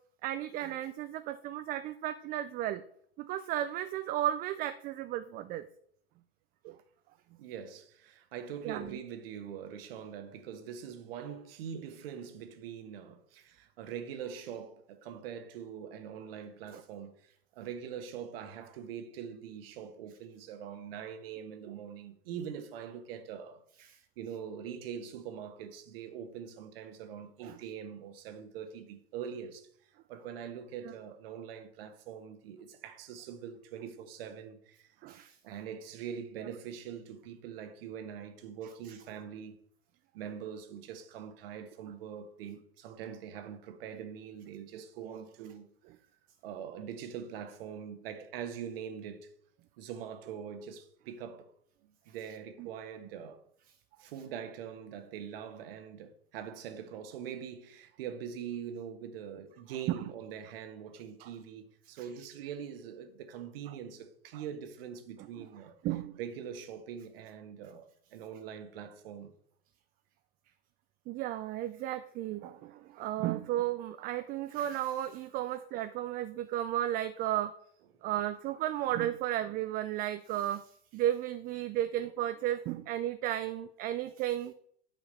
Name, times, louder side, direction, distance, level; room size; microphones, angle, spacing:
voice 1, 0.2-2.8 3.2-5.7 6.6-6.8 8.6-8.9 16.7-16.8 21.7-21.8 27.4-27.6 35.0-35.4 38.9-39.0 52.6-52.7 61.2-61.3 62.0-62.1 65.8-66.2 71.1-77.5 78.0-84.5, right 12 dB, 30° right, 0.4 m, -34 dB
voice 2, 7.4-23.6 24.2-29.7 30.1-34.9 35.4-39.5 40.1-45.7 46.4-49.3 49.8-51.5 51.8-53.5 54.0-65.8 66.2-69.3, right 8 dB, 60° right, 1.3 m, -43 dB
8.9 x 4.7 x 5.4 m
hypercardioid pair, 100°, 32 cm